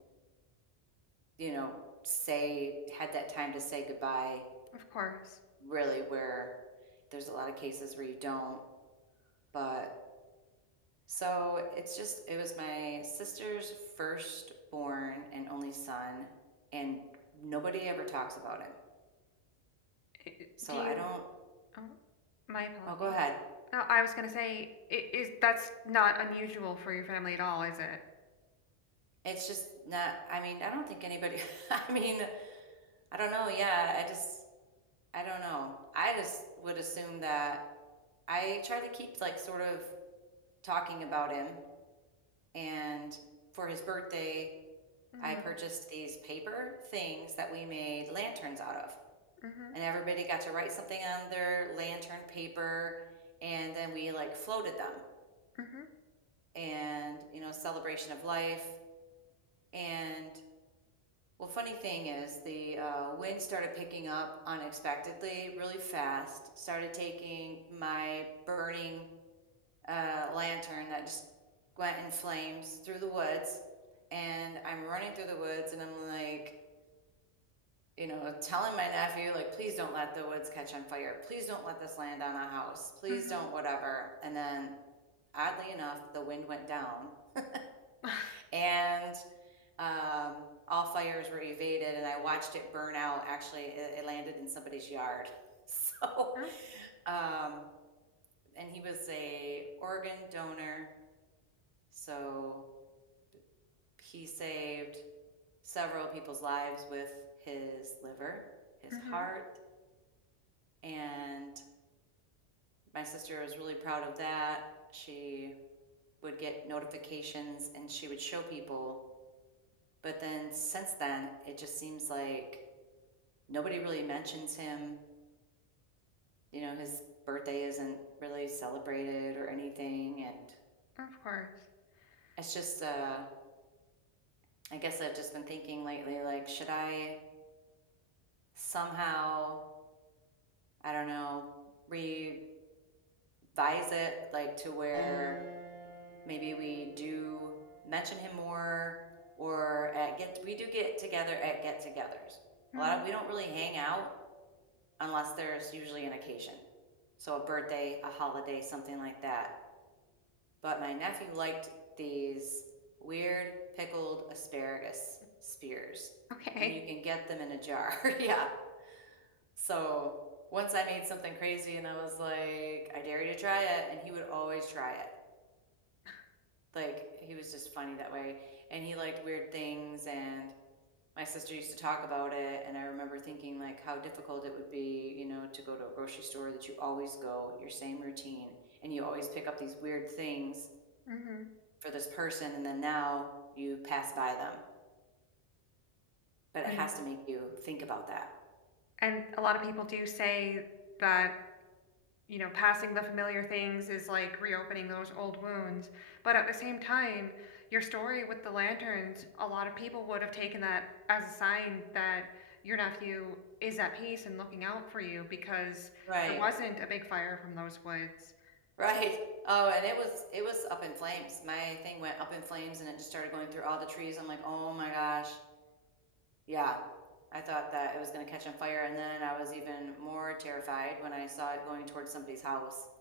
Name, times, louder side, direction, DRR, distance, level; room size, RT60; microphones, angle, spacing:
voice 1, 1.4-1.8 2.0-4.4 5.6-6.5 7.1-8.6 9.5-9.9 11.1-14.4 14.7-16.3 16.7-17.0 17.3-18.7 20.6-21.2 22.9-23.4 29.2-32.7 33.1-34.4 35.1-37.6 38.3-39.9 40.6-41.6 42.5-43.2 43.5-44.5 45.2-48.9 49.7-52.9 53.4-55.0 56.5-58.7 59.7-60.3 61.4-69.0 69.8-71.2 71.8-73.6 74.1-76.4 78.0-84.7 85.3-87.6 88.2-89.2 89.8-95.3 95.7-97.6 98.5-100.9 101.9-102.6 104.0-105.0 105.6-107.1 107.4-108.4 108.8-109.4 110.8-111.5 112.9-114.6 114.9-115.5 116.2-119.0 120.0-122.5 123.5-125.0 126.5-127.0 127.3-130.5 132.4-133.3 134.7-137.2 138.6-139.6 140.8-141.5 141.9-142.4 143.5-145.4 146.3-147.5 147.8-148.9 149.4-152.4 152.8-154.1 155.0-156.6 157.2-159.5 160.6-161.6 162.0-162.6 163.0-165.2 165.4-166.1 166.6-168.5 168.8-169.2 169.6-170.1 170.5-175.1 176.7-180.5 181.2-188.5 188.8-190.7 191.8-194.6 196.5-198.3 216.1-216.4 218.8-219.2 219.4-225.4 226.5-226.8 227.3-232.8, right 3 dB, 60° right, 5 dB, 1.0 m, -37 dB
voice 2, 4.7-5.4 20.7-21.0 21.7-21.9 22.5-23.1 23.7-28.0 45.1-45.5 49.4-49.8 55.6-55.9 83.1-83.4 88.0-88.4 96.4-96.5 108.9-109.3 131.0-131.5 152.7-153.0 166.3-166.7 176.1-176.2 191.1-191.5 196.6-196.8 199.0-200.6 201.0-201.3 202.3-210.8 211.1-213.4 213.6-218.1, left 7 dB, 75° left, 9 dB, 0.9 m, -35 dB
sound 1, 144.9-154.5 155.0-155.1 156.4-156.9, right 1 dB, 30° right, 2.6 m, -51 dB
12.5 x 4.9 x 3.2 m, 1.3 s
omnidirectional pair, 1.2 m